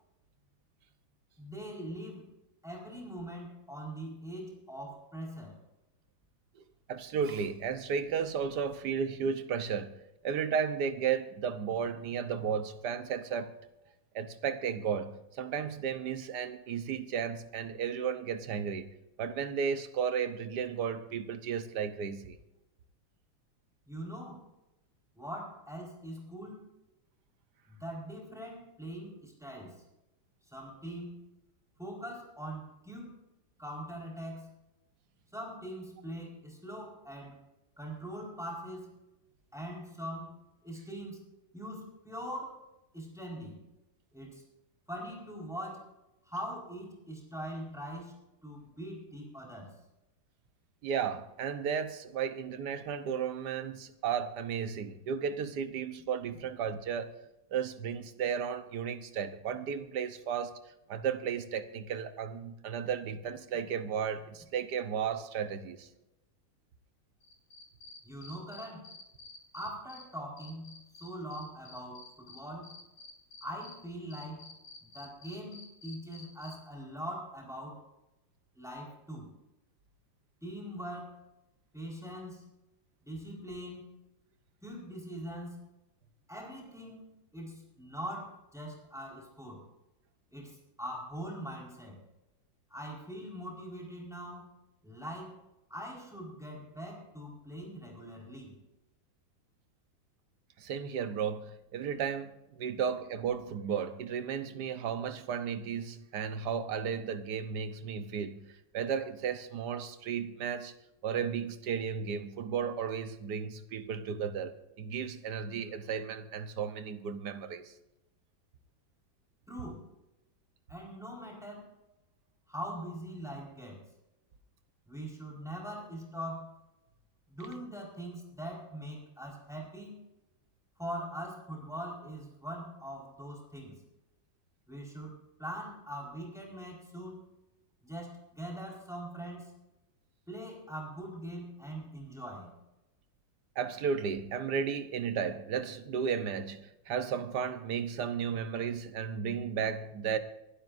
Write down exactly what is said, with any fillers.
They live every moment on the edge of pressure. Absolutely. And strikers also feel huge pressure. Every time they get the ball near the box, fans accept, expect a goal. Sometimes they miss an easy chance and everyone gets angry. But when they score a brilliant goal, people cheers like crazy. You know what else is cool? The different playing styles. Some teams focus on quick counterattacks, some teams play slow and controlled passes, and some teams use pure strength. It's funny to watch how each style tries to beat the others. Yeah, and that's why international tournaments are amazing. You get to see teams for different cultures brings their own unique style. One team plays fast, another plays technical, and another defends like a war. It's like a war strategies. You know, Karan, after talking so long about football, I feel like the game teaches us a lot about life too. Teamwork, patience, discipline, quick decisions, everything. It's not just a sport, it's a whole mindset. I feel motivated now, like I should get back to playing regularly. Same here, bro. Every time we talk about football, it reminds me how much fun it is and how alive the game makes me feel. Whether it's a small street match or a big stadium game, football always brings people together. It gives energy, excitement, and so many good memories. True, and no matter how busy life gets, we should never stop doing the things that make us happy. For us, football is one of those things. We should plan a weekend match soon. Just gather some friends, play a good game, and enjoy. Absolutely, I'm ready anytime. Let's do a match, have some fun, make some new memories, and bring back that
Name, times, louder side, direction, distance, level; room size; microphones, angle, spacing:
voice 1, 1.4-2.3 2.6-5.6 23.9-24.4 25.1-26.7 27.7-29.8 30.5-31.2 31.8-33.2 33.6-34.5 35.3-37.3 37.8-38.9 39.5-40.4 40.6-41.2 41.5-42.6 42.9-43.6 44.1-44.4 44.9-45.9 46.2-49.7 68.0-68.9 69.5-72.8 73.4-74.5 74.8-77.8 78.5-79.3 80.4-81.2 81.7-82.4 83.0-83.9 84.6-85.7 86.3-89.6 90.3-92.0 92.7-94.5 94.8-95.4 95.7-98.5 119.5-119.9 120.7-121.7 122.5-123.8 124.9-126.5 127.3-130.0 130.8-133.8 134.7-137.2 137.8-139.5 140.3-142.5, equal, ahead, 4.6 m, -42 dB
voice 2, 6.9-13.5 14.1-22.4 50.8-57.1 57.5-60.6 60.9-65.9 100.6-110.7 111.0-117.7 143.5-150.2, right 7 dB, 60° right, 1.4 m, -34 dB
Cricket, 67.2-70.0 70.4-73.7 74.1-76.5, left 3 dB, 80° left, 4.0 m, -50 dB
25.0 x 12.0 x 2.6 m
omnidirectional pair, 2.2 m